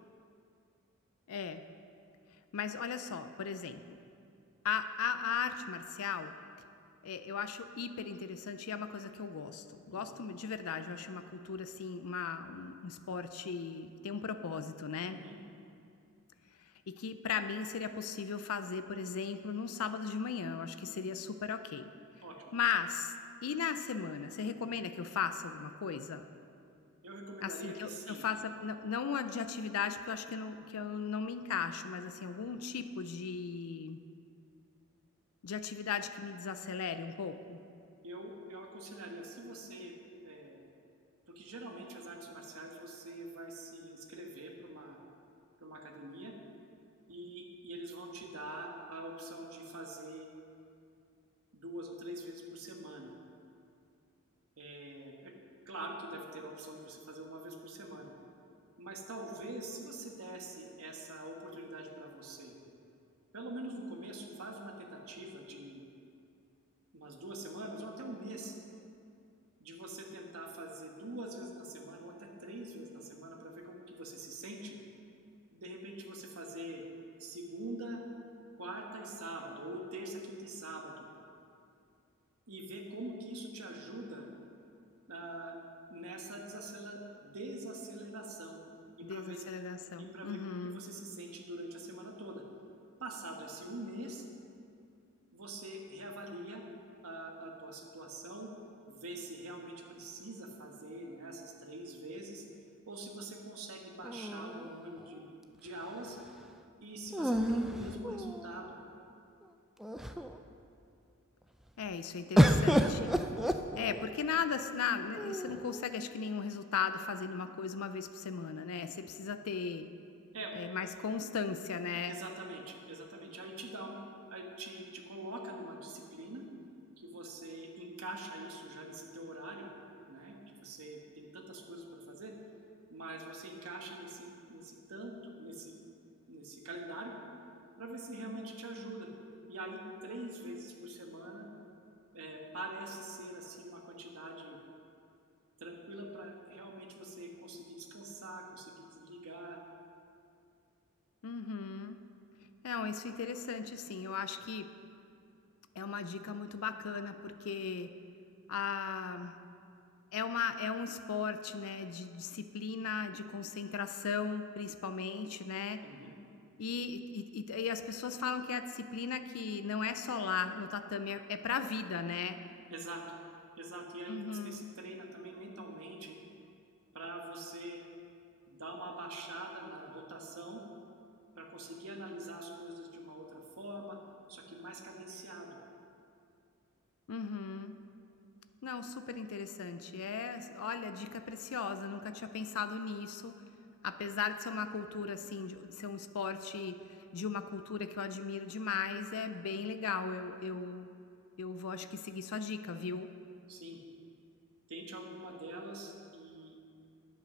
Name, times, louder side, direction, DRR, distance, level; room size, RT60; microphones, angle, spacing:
voice 1, 1.3-1.6 2.5-3.8 4.6-6.3 7.0-15.2 16.9-21.9 22.5-23.1 23.4-26.2 27.4-34.0 35.4-37.6 89.1-90.8 111.8-113.1 113.8-119.9 120.5-122.1 151.2-152.0 152.6-154.7 155.8-157.9 158.5-159.4 160.1-165.8 166.6-172.4 174.1-174.7 187.1-187.7 188.6-193.4 193.8-196.8 197.1-200.9 201.4-203.1, left 6 dB, 75° left, 10 dB, 0.4 m, -37 dB
voice 2, 27.0-28.2 38.0-39.9 40.2-40.6 41.3-45.0 45.6-46.3 47.1-50.3 51.5-53.2 54.6-55.3 55.7-58.1 58.8-62.6 63.3-65.8 66.9-68.5 69.6-74.8 75.5-76.8 77.2-78.0 78.6-81.1 82.5-84.3 85.1-85.6 85.9-88.6 89.0-89.4 90.0-92.4 93.0-94.2 95.3-96.6 97.0-98.5 98.9-102.5 102.9-106.2 106.8-108.8 120.3-120.5 122.0-124.0 124.3-126.4 127.0-129.7 130.1-132.3 132.9-135.7 136.3-137.1 137.8-139.1 139.5-141.5 142.1-144.6 145.6-149.6 165.8-166.1 172.7-173.0 173.6-176.2 176.9-177.8 178.5-180.6 181.4-184.0 184.3-185.6 203.5-203.8 204.7-206.6, right 1 dB, 75° right, 2 dB, 1.3 m, -45 dB
sound 1, 104.0-105.1 107.1-108.7 109.4-109.5 109.8-110.4 112.4-114.2 115.2-115.9, equal, ahead, 0.3 m, -30 dB
9.2 x 8.2 x 6.2 m, 2.4 s
head